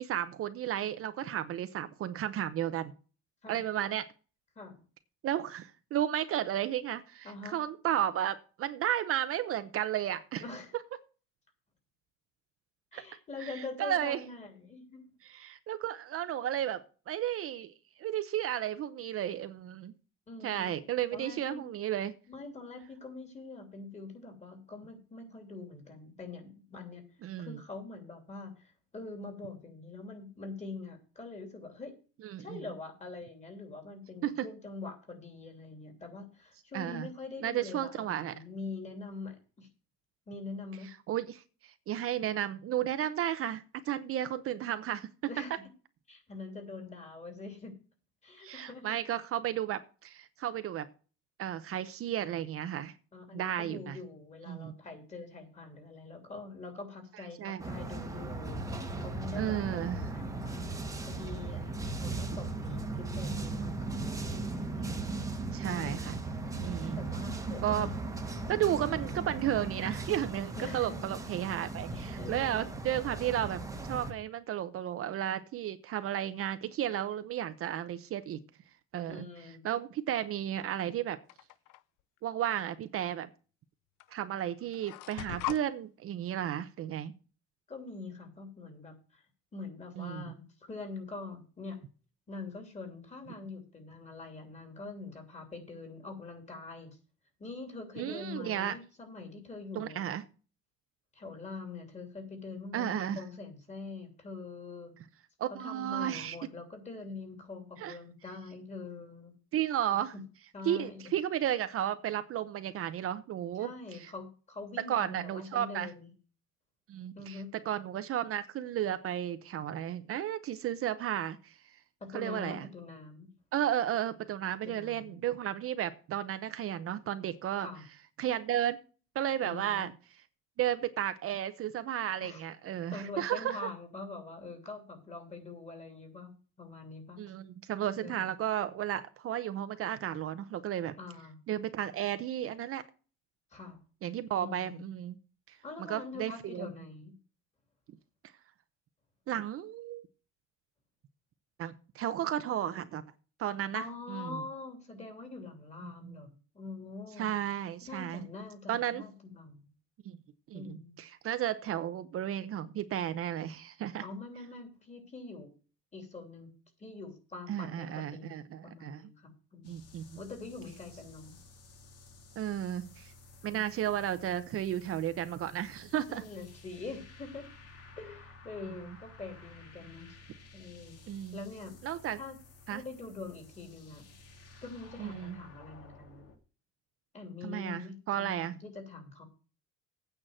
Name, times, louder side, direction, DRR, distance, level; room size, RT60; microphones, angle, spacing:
voice 1, 0.0-2.9 3.5-4.1 5.2-10.4 12.9-13.0 13.4-14.2 15.2-17.7 18.0-19.9 20.4-22.1 27.2-27.6 32.2-32.6 34.2-34.5 36.7-37.1 37.4-38.3 41.1-45.1 48.4-50.9 51.4-52.9 53.3-54.0 54.5-54.7 57.4-57.6 59.3-60.1 65.5-66.2 66.6-67.0 67.6-67.9 68.5-73.6 73.8-78.4 78.9-79.3 79.6-81.2 82.2-83.3 84.1-87.1 90.0-90.3 98.0-98.8 99.7-100.2 102.7-103.2 105.4-106.4 107.8-108.0 109.5-110.1 110.6-113.7 114.9-115.9 116.9-121.6 122.1-122.7 123.5-127.7 128.2-128.8 129.1-129.9 130.6-133.6 137.2-140.9 141.5-142.8 144.0-145.2 145.5-146.7 149.3-150.1 151.6-153.0 153.4-154.4 155.8-156.2 157.2-158.2 158.7-159.0 160.0-160.2 160.5-164.0 167.5-169.0 169.6-170.2 172.4-173.1 173.4-176.2 181.1-181.4 181.8-182.2 182.7-182.8 185.0-185.4 187.4-188.5, right 11 dB, 50° right, 10 dB, 0.7 m, -33 dB
voice 2, 7.2-7.6 10.4-10.7 12.9-15.2 20.3-20.8 21.1-21.6 22.3-27.0 27.4-31.9 32.4-39.7 40.3-40.9 45.3-45.5 46.1-47.7 48.2-49.0 53.1-65.2 65.7-66.1 67.0-68.0 70.5-71.0 71.9-72.7 79.1-79.7 87.7-89.2 89.5-91.8 92.3-97.0 97.4-100.1 101.1-104.9 105.6-109.3 110.1-110.2 110.5-111.1 113.6-116.1 117.1-117.5 122.0-123.3 124.6-125.2 127.6-127.8 129.4-129.9 132.2-132.5 132.9-136.3 136.6-137.2 138.0-138.4 141.0-141.4 143.5-143.8 144.3-144.9 145.6-147.1 153.7-156.3 156.5-157.3 157.9-159.7 160.5-161.0 164.0-165.5 165.9-166.5 166.8-169.8 170.2-171.4 173.5-173.6 176.1-177.5 177.9-180.2 180.5-181.0 181.3-181.8 182.2-182.4 182.7-184.0 184.6-186.3 187.1-189.3, left 3 dB, 25° left, 5 dB, 3.0 m, -44 dB
sound 1, 57.6-74.1, right 3 dB, 10° right, 1.2 m, -37 dB
sound 2, 81.3-81.8 83.0-83.1 84.0-84.1 84.4-85.6, left 16 dB, 80° left, 0.6 m, -39 dB
sound 3, 169.6-186.4, left 3 dB, 55° left, 2.3 m, -54 dB
8.9 x 5.9 x 7.8 m, 0.36 s
cardioid pair, 145°, 30 cm